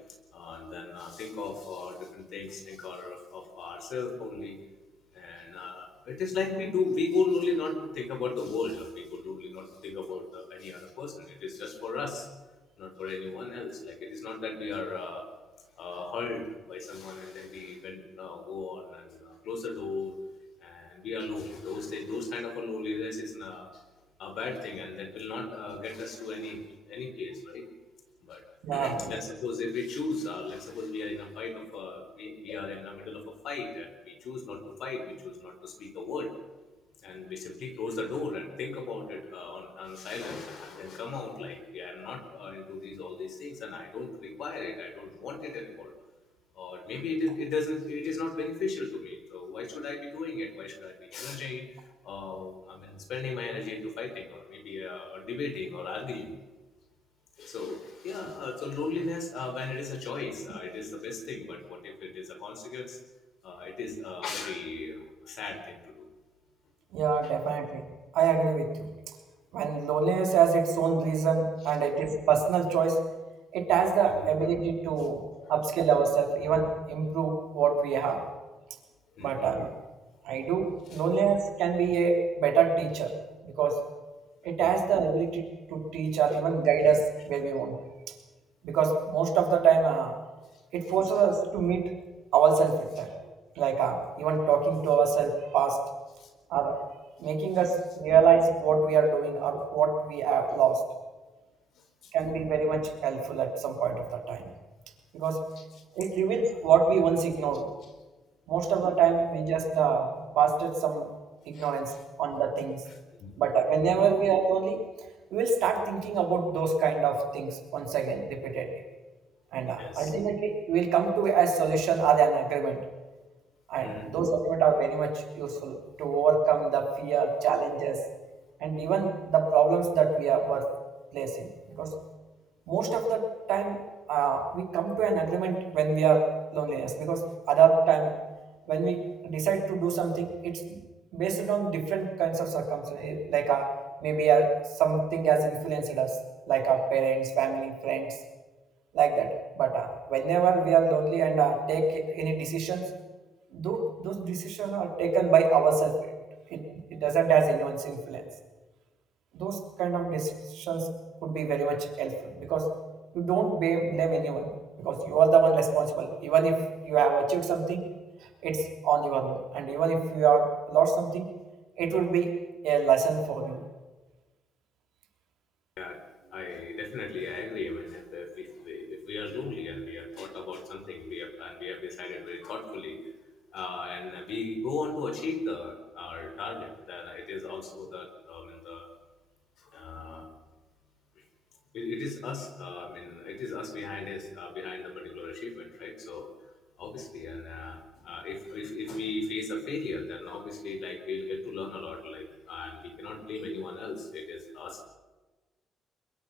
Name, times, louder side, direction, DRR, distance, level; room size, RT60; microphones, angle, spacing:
voice 1, 0.3-4.6 5.1-12.3 12.8-15.2 15.8-20.1 20.6-23.8 24.2-26.6 26.9-27.6 28.2-28.4 28.7-36.3 37.0-45.9 46.5-51.6 52.0-56.3 57.4-63.0 63.4-66.1 67.2-67.3 74.0-74.3 75.0-75.1 75.3-75.5 79.2-79.5 80.9-81.0 84.6-84.7 96.2-96.3 101.7-102.1 109.0-109.1 111.5-111.7 113.2-113.4 113.8-114.1 119.6-120.1 123.8-124.1 175.8-183.1 183.5-188.9 189.6-190.3 191.7-196.3 196.8-204.9, left 3 dB, 70° left, 6 dB, 4.6 m, -37 dB
voice 2, 28.6-29.2 66.9-67.8 68.1-68.9 69.5-73.0 73.5-75.2 75.5-78.2 79.2-79.7 80.2-83.1 83.4-83.8 84.4-87.8 88.1-88.2 88.6-90.1 90.7-91.9 92.3-93.1 93.5-95.8 96.5-96.8 97.2-100.8 102.1-104.5 105.1-105.5 105.9-107.7 108.5-111.1 111.5-112.8 113.4-114.8 115.3-118.8 119.5-122.8 123.7-128.0 128.6-130.6 131.1-131.9 132.7-138.1 138.7-140.8 141.1-143.7 144.0-146.2 146.5-148.2 148.9-152.9 153.5-156.1 156.5-158.2 159.3-160.9 161.2-162.7 163.1-167.8 168.4-171.3 171.8-172.3 172.6-173.6, right 6 dB, 90° right, 4 dB, 3.3 m, -26 dB
23.0 x 22.5 x 5.9 m, 1.2 s
cardioid pair, 90°, 0 cm